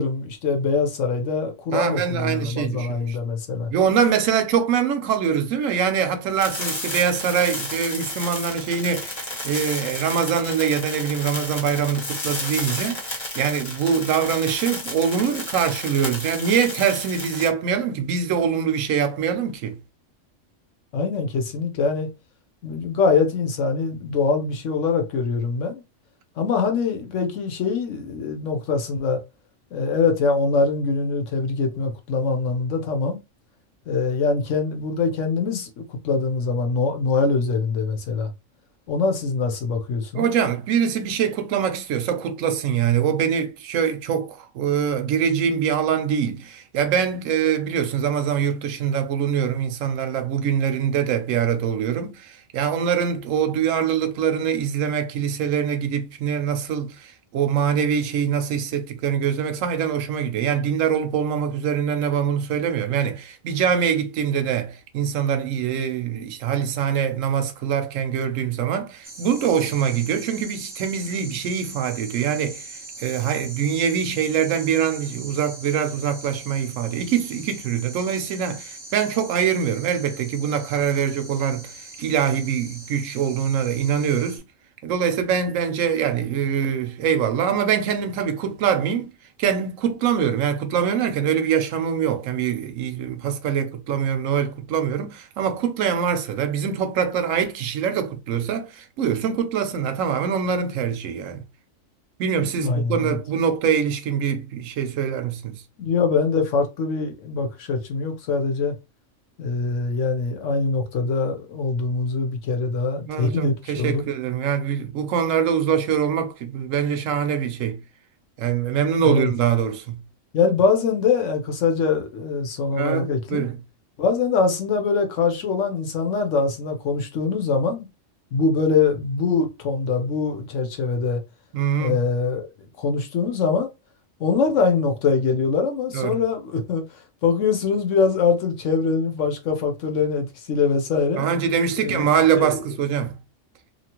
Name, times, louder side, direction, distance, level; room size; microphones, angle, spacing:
voice 1, 0.0-3.7 20.9-22.1 22.6-25.8 26.4-29.2 29.7-33.2 33.9-38.3 38.9-40.3 102.6-103.2 105.8-108.7 109.4-114.0 119.0-119.3 120.3-123.4 124.0-127.9 128.3-131.2 131.8-132.5 132.8-133.7 134.2-136.8 137.2-141.2 141.8-142.1 142.3-142.6, left 4 dB, 70° left, 1.1 m, -23 dB
voice 2, 1.7-3.2 3.7-19.8 40.1-84.4 84.8-89.1 89.4-101.4 102.2-105.6 113.1-117.8 118.4-120.0 122.7-123.6 131.5-132.0 135.9-136.2 141.2-143.2, right 8 dB, 80° right, 1.0 m, -24 dB
sound 1, 6.4-17.5, left 2 dB, 35° left, 0.9 m, -32 dB
Amazon Jungle - Day, 69.0-84.4, right 2 dB, 20° right, 1.0 m, -41 dB
2.9 x 2.4 x 2.9 m
omnidirectional pair, 1.4 m